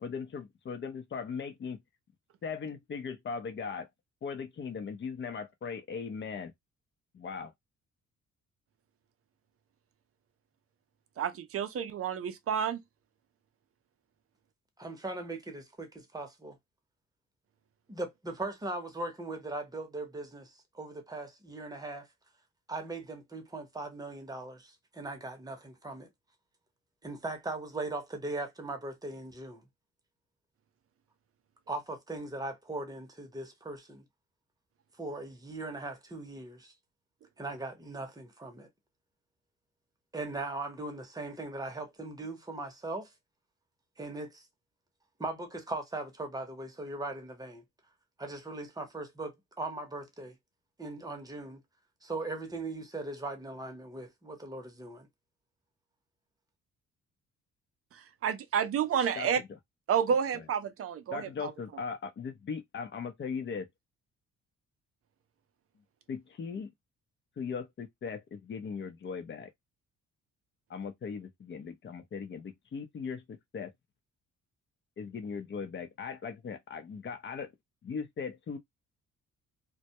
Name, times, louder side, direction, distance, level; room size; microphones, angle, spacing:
voice 1, 0.0-1.8 2.4-3.9 4.2-6.5 7.1-7.5 59.2-59.3 60.3-60.4 61.1-63.7 66.1-66.7 67.4-69.5 70.7-73.7 75.0-77.5 77.8-78.6, left 5 dB, 40° left, 0.6 m, -38 dB
voice 2, 11.2-12.8 57.9-59.4 59.9-61.5, right 8 dB, 50° right, 0.5 m, -30 dB
voice 3, 14.8-16.6 17.9-22.1 22.7-26.1 27.0-29.6 31.7-34.0 35.0-36.7 37.4-38.7 40.1-43.1 44.0-44.5 45.2-47.6 48.2-50.3 50.8-51.6 52.0-55.1, right 2 dB, 10° right, 0.8 m, -39 dB
2.2 x 2.1 x 2.7 m
cardioid pair, 90°, 30 cm